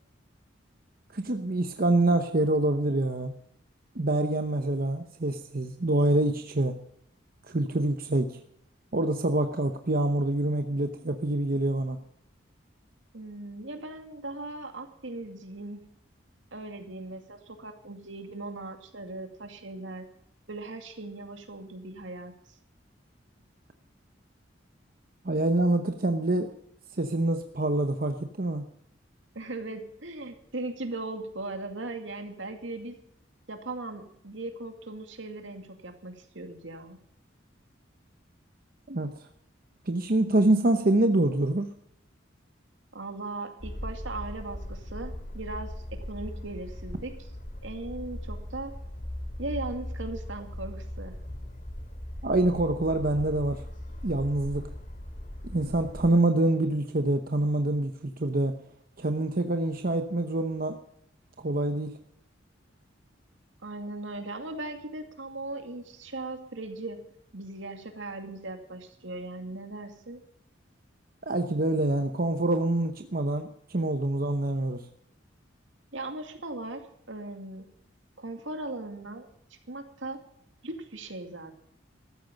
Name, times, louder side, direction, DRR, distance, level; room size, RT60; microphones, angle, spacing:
voice 1, 1.1-3.3 3.9-6.8 7.5-8.4 8.9-12.0 25.2-26.5 27.0-28.7 38.9-39.1 39.9-41.7 52.2-53.6 54.0-54.7 55.4-58.5 59.0-60.8 61.4-61.9 71.3-74.9, right 2 dB, 50° right, 7 dB, 0.9 m, -26 dB
voice 2, 13.1-15.9 16.5-20.1 20.5-22.3 29.3-33.0 33.5-37.0 42.9-47.3 47.6-48.7 49.4-51.2 63.6-67.0 67.3-70.2 75.9-77.7 78.2-79.3 79.7-80.2 80.6-81.5, right 2 dB, 80° right, 6 dB, 2.4 m, -38 dB
sound 1, 43.6-56.1, left 1 dB, 40° left, 2.8 m, -39 dB
14.5 x 13.0 x 5.3 m, 0.71 s
head